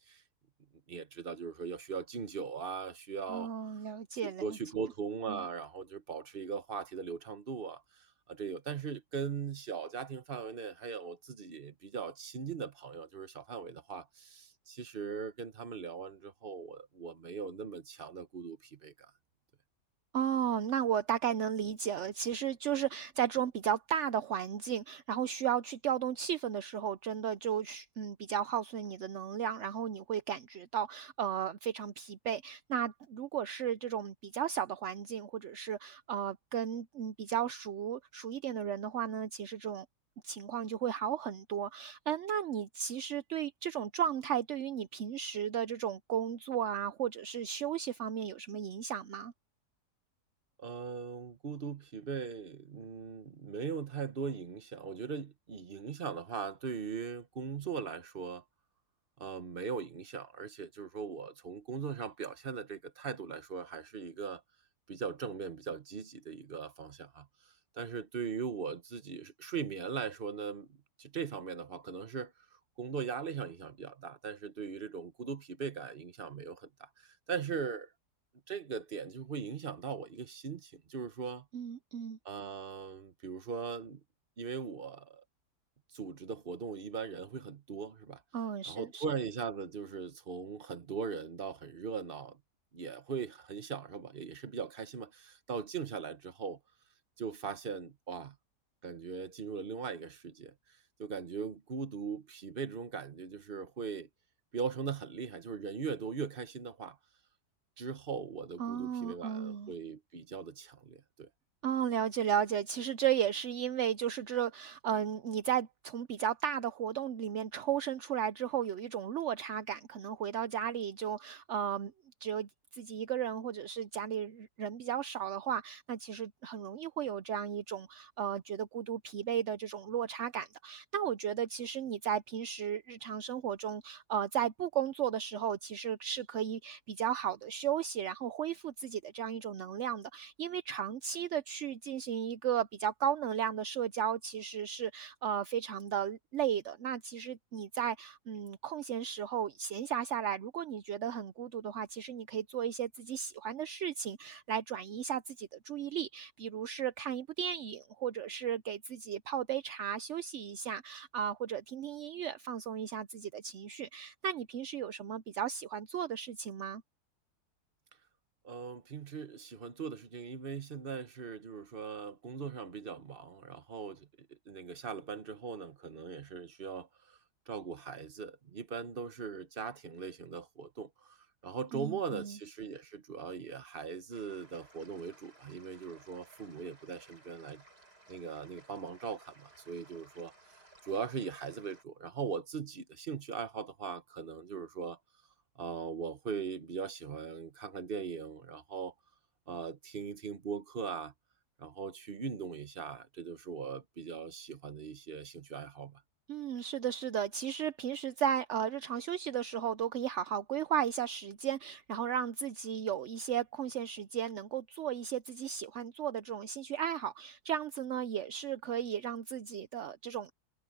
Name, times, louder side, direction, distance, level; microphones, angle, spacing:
voice 1, 0.9-3.8 4.2-19.1 50.6-58.4 59.2-64.4 64.9-72.3 72.8-77.9 78.5-81.5 82.2-84.0 84.4-85.2 85.9-88.2 88.7-92.4 92.7-96.6 97.2-98.4 98.8-100.5 101.0-104.1 104.5-107.0 107.8-111.3 168.4-177.2 177.5-181.2 181.4-187.6 188.1-195.0 195.6-198.9 199.5-201.1 201.6-206.0, right 6 dB, 40° right, 1.2 m, -40 dB
voice 2, 3.3-4.6 5.3-5.4 20.1-39.9 40.2-49.3 81.5-82.2 88.3-89.0 108.6-109.7 111.6-121.9 122.2-166.8 181.7-182.4 206.3-220.3, right 9 dB, 60° right, 0.8 m, -35 dB
sound 1, 184.1-191.8, right 1 dB, 75° right, 8.2 m, -60 dB
omnidirectional pair, 1.8 m